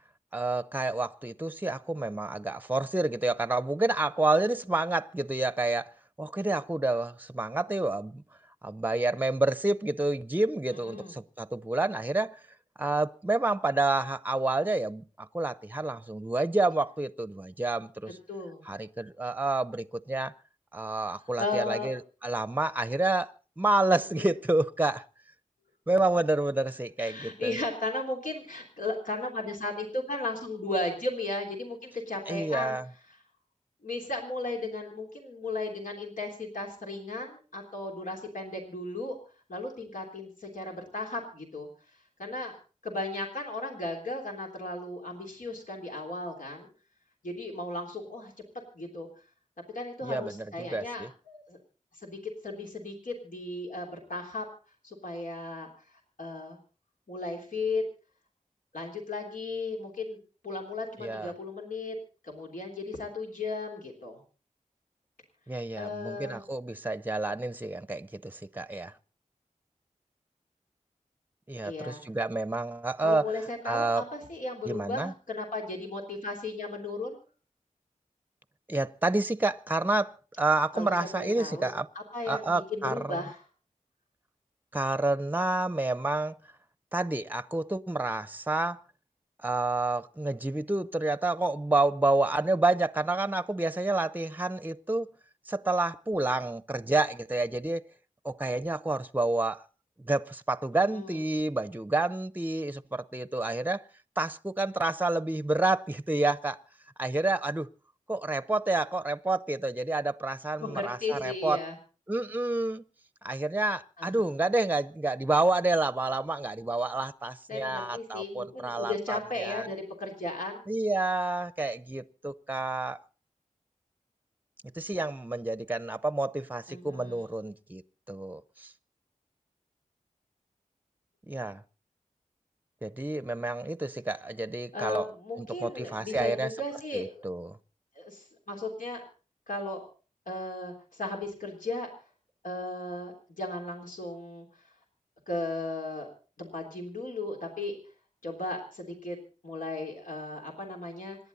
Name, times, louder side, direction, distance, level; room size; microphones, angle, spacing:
voice 1, 0.3-5.9 6.2-8.2 8.6-12.4 12.8-18.2 18.7-20.3 20.7-25.0 25.9-27.5 32.3-32.8 50.0-51.1 61.0-61.3 65.5-68.9 71.5-73.3 73.6-74.0 74.7-75.1 78.7-81.9 82.3-83.2 84.7-86.4 86.9-88.8 89.4-95.1 95.5-97.8 98.2-99.6 100.0-103.8 104.2-106.6 107.0-107.7 108.1-111.6 112.1-112.8 113.2-119.7 120.7-123.0 124.7-127.8 128.1-128.7 131.3-131.6 132.8-135.1 135.4-136.5 136.9-137.6, right 2 dB, 15° right, 0.7 m, -29 dB
voice 2, 10.9-11.2 18.3-18.6 21.4-21.9 24.1-24.3 27.0-32.8 33.1-33.2 33.8-39.2 39.5-41.7 42.2-42.5 42.8-46.7 47.2-48.3 48.7-49.1 49.7-51.6 51.9-54.5 54.8-55.7 56.2-56.6 57.1-57.8 58.7-60.2 60.4-62.0 62.2-64.2 65.8-66.4 71.6-72.0 73.0-77.2 80.7-83.4 100.9-101.2 110.6-111.7 114.0-114.3 117.5-120.6 126.7-127.2 134.7-137.3 137.9-139.0 139.5-139.8 140.3-141.9 142.4-144.5 145.3-146.1 146.4-147.8 148.2-149.2 149.4-151.2, left 2 dB, 85° left, 3.4 m, -35 dB
26.5 x 11.0 x 4.0 m
wide cardioid pair, 55°, 13 cm